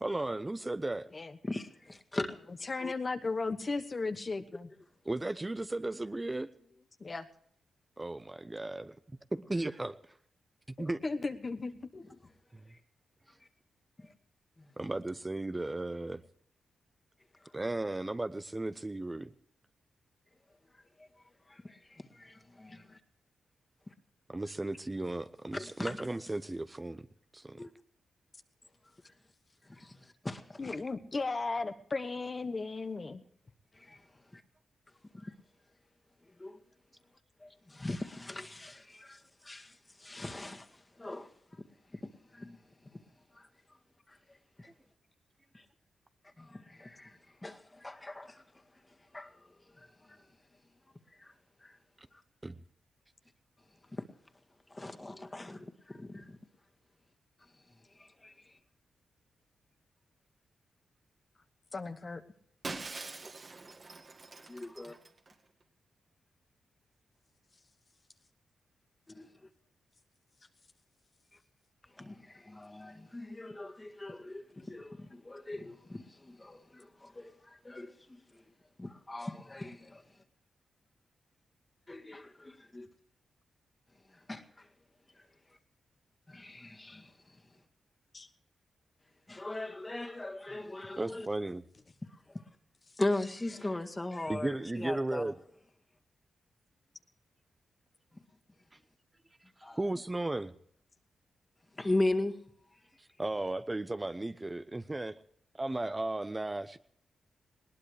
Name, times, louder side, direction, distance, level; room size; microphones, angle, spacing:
voice 1, 0.0-1.1 5.0-6.5 8.0-9.0 9.3-10.2 10.8-11.0 12.5-12.6 14.8-16.2 17.5-19.3 24.3-27.1 27.3-27.7 52.4-52.6 91.0-91.6 94.3-95.4 99.7-100.5 103.0-105.2 105.5-106.8, right 2 dB, 20° right, 0.7 m, -35 dB
voice 2, 1.4-2.3 2.8-2.9 12.7-12.8 14.0-14.1 14.6-14.7 21.5-23.0 25.5-25.9 27.6-27.7 29.7-30.8 33.8-34.0 34.3-34.4 35.1-35.3 36.4-36.6 37.4-39.7 40.0-40.7 41.0-41.3 41.9-42.6 43.4-43.5 44.1-44.2 44.6-44.7 45.5-45.6 46.4-48.4 49.1-49.4 49.8-50.2 51.2-51.3 51.6-51.8 53.9-54.1 54.7-56.4 58.0-58.3 64.5-65.0 69.1-69.3 72.0-77.9 78.8-80.0 81.9-82.9 84.3-84.7 86.3-87.1 89.3-91.3 93.0-95.3 99.6-99.8 101.8-102.3, left 2 dB, 20° left, 1.9 m, -39 dB
voice 3, 2.6-4.7 7.0-7.3 10.8-12.1 30.6-33.2 61.7-62.2 88.1-88.3, left 3 dB, 40° left, 1.2 m, -36 dB
Shatter, 62.6-65.3, right 3 dB, 45° right, 1.9 m, -44 dB
20.5 x 18.0 x 3.3 m
cardioid pair, 65°, 0 cm